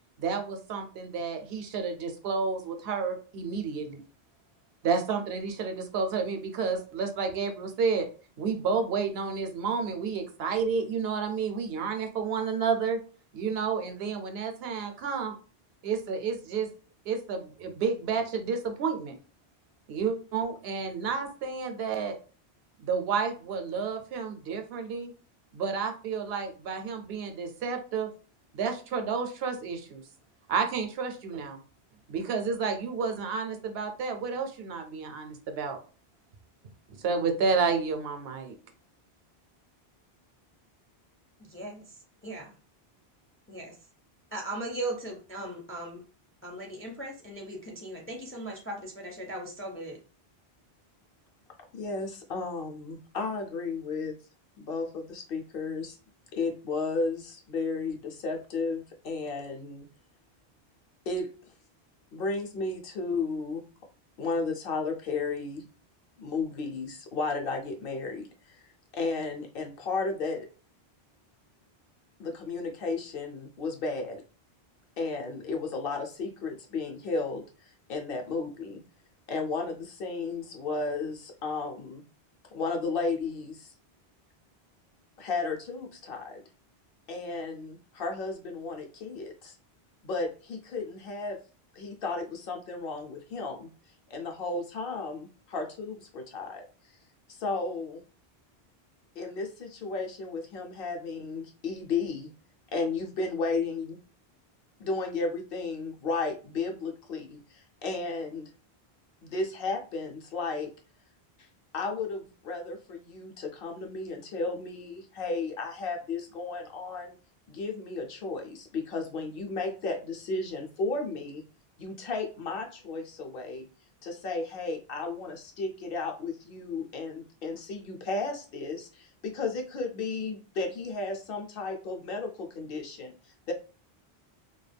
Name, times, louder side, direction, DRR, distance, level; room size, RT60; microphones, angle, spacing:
voice 1, 0.2-4.0 4.8-8.1 8.4-13.0 13.3-15.4 15.8-16.7 17.1-19.1 19.9-22.2 22.8-25.1 25.5-28.1 28.5-30.0 30.5-31.6 32.1-35.8 36.9-38.5, right 5 dB, 75° right, 6 dB, 0.8 m, -30 dB
voice 2, 41.4-41.8 42.2-42.5 43.5-43.8 44.3-46.0 46.4-50.0, right 1 dB, 20° left, 0 dB, 0.3 m, -38 dB
voice 3, 51.7-54.1 54.6-56.0 56.3-59.9 61.1-61.3 62.1-63.6 64.2-65.6 66.2-70.5 72.2-74.2 75.0-78.8 79.3-82.0 82.5-83.7 85.2-86.4 87.1-89.5 90.0-91.4 91.7-93.7 94.1-96.6 97.3-98.0 99.2-102.3 102.7-104.0 104.8-108.5 109.2-110.7 111.4-111.5 111.7-117.2 117.5-121.4 121.8-123.7 124.0-133.5, left 3 dB, 65° left, 3 dB, 0.8 m, -34 dB
2.2 x 2.2 x 3.3 m, 0.37 s
omnidirectional pair, 1.1 m